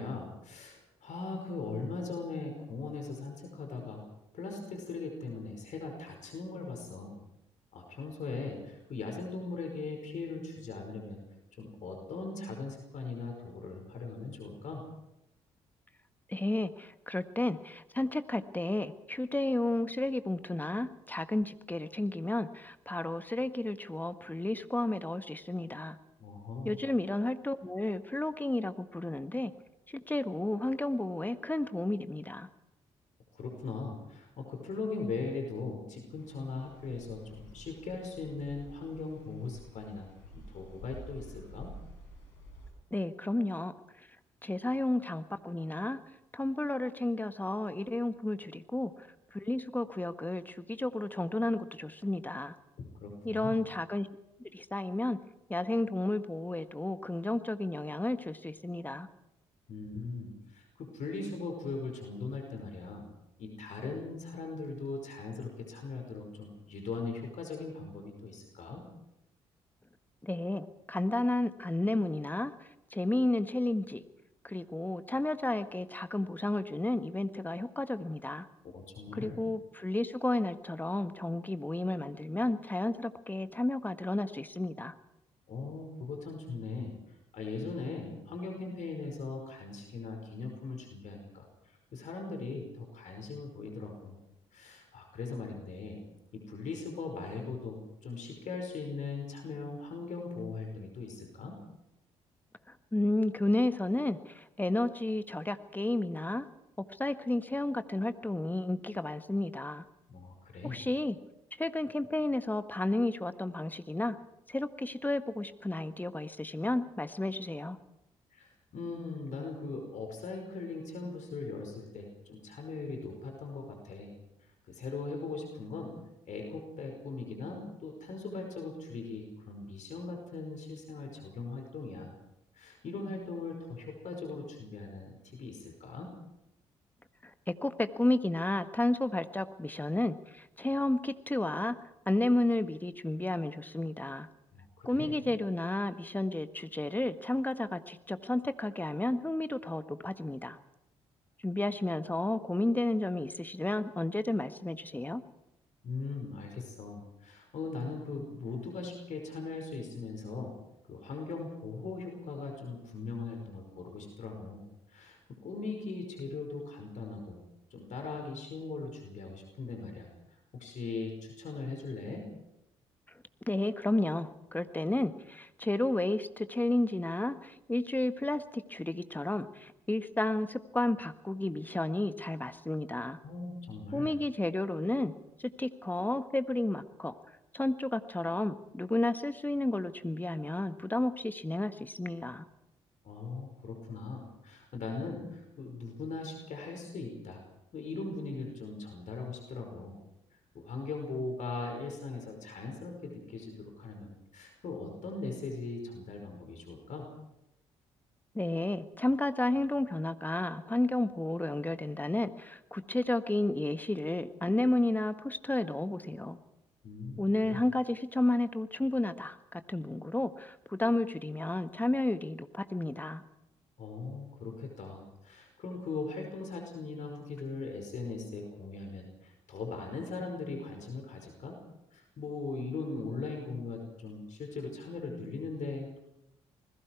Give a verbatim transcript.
야, 아, 그 얼마 전에 공원에서 산책하다가 플라스틱 쓰레기 때문에 새가 다치는 걸 봤어. 아, 평소에 그 야생동물에게 피해를 주지 않으려면 좀 어떤 작은 습관이나 도구를 활용하면 좋을까? 네, 그럴 땐 산책할 때 휴대용 쓰레기 봉투나 작은 집게를 챙기면 바로 쓰레기를 주워 분리수거함에 넣을 수 있습니다. 요즘 어허, 이런 활동을 플로깅이라고 부르는데 실제로 환경보호에 큰 도움이 됩니다. 그렇구나. 어, 그 플로깅 외에도 집 근처나 학교에서 좀 쉽게 할 수 있는 환경 보호 습관이나 좀 도구가 또 있을까? 네, 그럼요. 재사용 장바구니나 텀블러를 챙겨서 일회용품을 줄이고 분리수거 구역을 주기적으로 정돈하는 것도 좋습니다. 이런 그렇구나. 작은 실수들이 쌓이면 야생 동물 보호에도 긍정적인 영향을 줄 수 있습니다. 음, 그 분리수거 구역을 정돈할 때 말이야, 이 다른 사람들도 자연스럽게 참여하도록 좀 유도하는 효과적인 방법이 또 있을까? 네, 간단한 안내문이나 재미있는 챌린지, 그리고 참여자에게 작은 보상을 주는 이벤트가 효과적입니다. 오, 정말. 그리고 분리수거의 날처럼 정기 모임을 만들면 자연스럽게 참여가 늘어날 수 있습니다. 어, 그거 참 좋네. 아, 예전에 환경 캠페인에서 간식이나 기념품을 준비하니까 그 사람들이 더 관심을 보이더라고. 아, 그래서 말인데, 이 분리수거 말고도 좀 쉽게 할 수 있는 참여형 환경 보호 활동이 또 있을까? 음, 교내에서는 에너지 절약 게임이나 업사이클링 체험 같은 활동이 인기가 많습니다. 어, 그래. 혹시 최근 캠페인에서 반응이 좋았던 방식이나 새롭게 시도해보고 싶은 아이디어가 있으시면 말씀해 주세요. 음, 나는 그 업사이클링 체험 부스를 열었을 때 좀 참여율이 높았던 것 같아. 그 새로 해보고 싶은 건 에코백 꾸미기나 또 탄소 발자국 줄이기 그런 미션 같은 실생활 적용 활동이야. 이런 활동을 더 효과적으로 준비하는 팁이 있을까? 에코백 꾸미기나 탄소 발자국 미션은 체험 키트와 안내문을 미리 준비하면 좋습니다. 어, 꾸미기 그래. 재료나 미션제 주제를 참가자가 직접 선택하게 하면 흥미도 더 높아집니다. 준비하시면서 고민되는 점이 있으시면 언제든 말씀해 주세요. 음, 알겠어. 어, 나는 그 모두가 쉽게 참여할 수 있으면서 그 환경 보호 효과가 좀 분명한 활동을 고르고 싶더라고. 그 꾸미기 재료도 간단하고 좀 따라하기 쉬운 걸로 준비하고 싶은데 말이야. 혹시 추천을 해줄래? 네, 그럼요. 그럴 때는 제로 웨이스트 챌린지나 일주일 플라스틱 줄이기처럼 일상 습관 바꾸기 미션이 잘 맞습니다. 어, 꾸미기 정말. 재료로는 스티커, 패브릭 마커, 천조각처럼 누구나 쓸 수 있는 걸로 준비하면 부담 없이 진행할 수 있습니다. 어, 그렇구나. 나는 그 누구나 쉽게 할 수 있다. 그 이런 분위기를 좀 전달하고 싶더라고. 그 환경 보호가 일상에서 자연스럽게 느껴지도록 하려면 그 어떤 메시지 전달 방법이 좋을까? 네, 참가자 행동 변화가 환경 보호로 연결된다는 구체적인 예시를 안내문이나 포스터에 넣어 보세요. 음, 오늘 한 그래. 가지 실천만 해도 충분하다 같은 문구로 부담을 줄이면 참여율이 높아집니다. 어, 그렇겠다. 그럼 그 활동 사진이나 후기를 에스엔에스에 공유하면 더 많은 사람들이 관심을 가질까? 뭐 이런 온라인 공유가 좀 실제로 참여를 늘리는데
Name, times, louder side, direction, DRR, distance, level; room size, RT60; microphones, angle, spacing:
voice 1, 0.0-4.0 4.3-7.1 7.7-11.2 11.6-14.8 26.2-26.8 33.3-40.0 40.3-41.7 52.8-53.6 59.7-63.0 63.4-68.8 78.7-79.4 85.5-94.2 94.5-96.0 96.3-101.6 110.1-110.8 118.3-124.1 124.7-126.0 126.3-132.1 132.5-136.1 144.5-145.2 155.8-160.5 160.9-164.6 164.9-167.4 167.7-170.1 170.5-172.3 183.2-184.2 193.0-197.4 197.7-200.0 200.5-207.1 216.8-217.6 223.8-231.6 231.9-236.0, left 4 dB, 55° left, 3 dB, 5.3 m, -40 dB
voice 2, 16.3-26.0 26.6-29.5 29.9-32.5 42.9-43.7 44.4-46.0 46.3-52.5 53.2-54.1 54.5-55.2 55.5-59.1 70.2-74.0 74.4-78.5 79.1-84.9 102.7-106.5 106.8-109.8 110.6-111.2 111.6-114.2 114.5-117.8 137.5-141.8 142.1-144.3 144.8-150.6 151.4-155.2 173.5-183.2 183.9-185.1 185.4-187.2 187.5-192.4 208.3-216.4 217.2-223.2, left 2 dB, 10° left, 10 dB, 1.6 m, -32 dB
sound 1, 36.2-42.7, equal, 75° left, 4.9 m, -50 dB
28.0 x 20.5 x 4.8 m, 0.86 s
hypercardioid pair, 45°, 15 cm